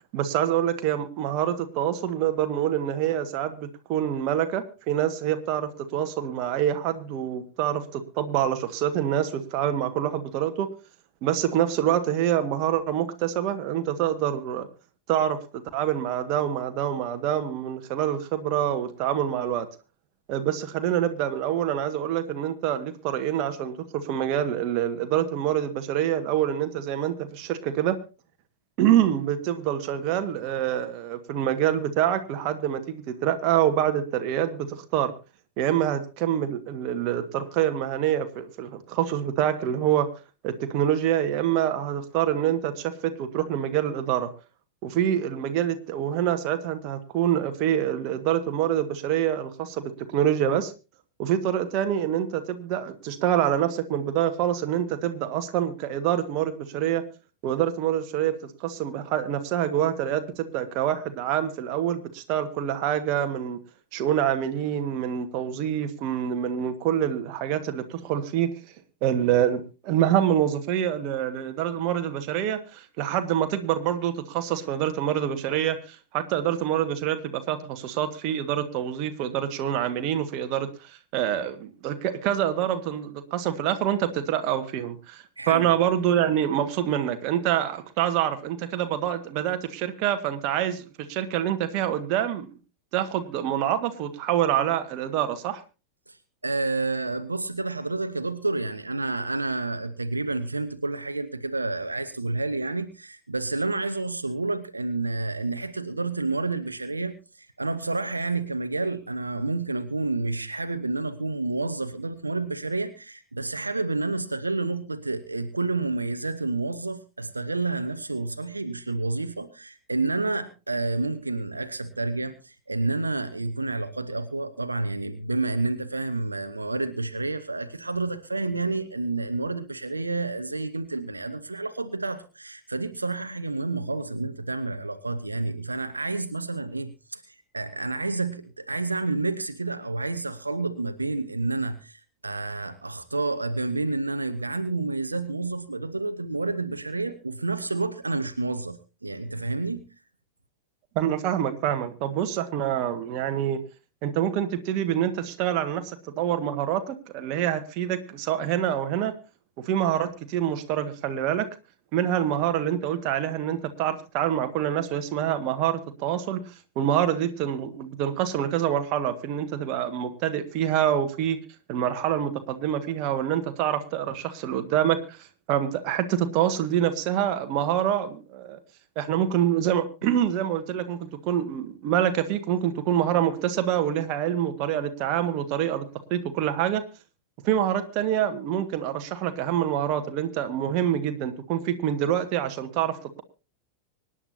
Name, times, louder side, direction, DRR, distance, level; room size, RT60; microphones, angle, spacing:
voice 1, 0.1-10.7 11.2-14.7 15.1-19.7 20.3-27.9 28.8-35.1 35.6-40.1 40.4-44.3 44.8-50.7 51.2-57.0 57.4-58.3 58.6-63.6 63.9-68.5 69.0-92.5 92.9-95.6 150.9-153.6 154.0-159.1 159.6-161.5 161.9-171.4 171.7-175.2 175.5-178.6 178.9-186.8 187.4-193.2, right 10 dB, 45° right, 8 dB, 1.7 m, -26 dB
voice 2, 85.4-85.7 96.1-96.2 96.4-149.8, right 3 dB, 80° right, 9 dB, 1.0 m, -29 dB
25.0 x 10.0 x 2.8 m, 0.32 s
figure-of-eight pair, 90°, 0 cm